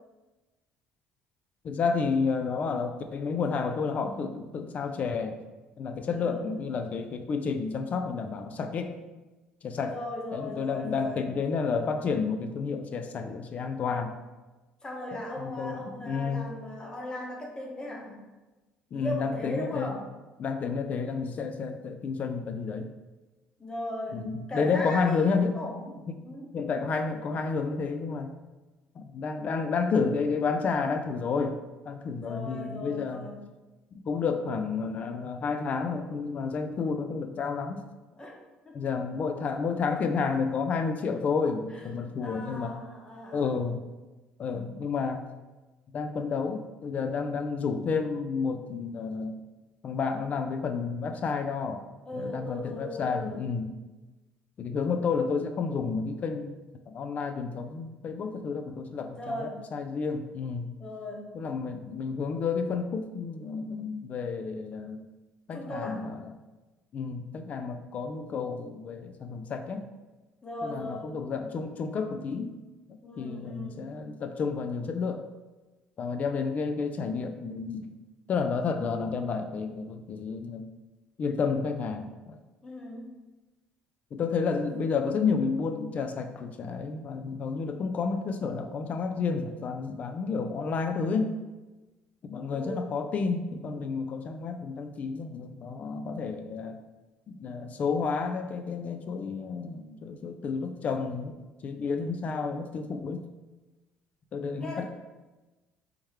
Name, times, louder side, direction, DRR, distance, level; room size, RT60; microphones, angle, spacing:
voice 1, 1.6-5.4 5.8-9.0 9.6-10.0 10.3-14.1 15.1-16.4 18.9-19.9 20.4-22.9 24.1-25.6 26.5-28.3 29.0-33.3 33.9-37.8 38.7-42.7 43.3-43.8 44.4-45.2 45.9-49.4 49.8-51.8 52.1-53.7 54.6-56.6 56.9-60.7 61.3-65.1 65.5-66.3 66.9-69.9 70.6-72.6 72.9-75.3 76.0-77.9 78.3-80.7 81.2-82.4 84.1-91.4 92.3-96.8 97.3-101.3 101.6-103.2 104.3-104.8, left 5 dB, 45° left, 7 dB, 0.3 m, -31 dB
voice 2, 6.0-6.5 9.9-11.3 14.8-18.2 18.9-20.0 23.6-25.9 26.2-26.5 32.2-33.4 38.1-38.3 38.6-39.2 41.7-41.8 42.2-43.6 52.0-53.4 59.1-59.6 60.8-61.3 65.5-66.1 70.4-71.2 73.0-73.9 82.6-83.1 92.5-92.9 104.6-104.9, left 1 dB, 25° left, -1 dB, 1.0 m, -38 dB
3.5 x 3.0 x 3.2 m, 1.1 s
supercardioid pair, 80°, 3 cm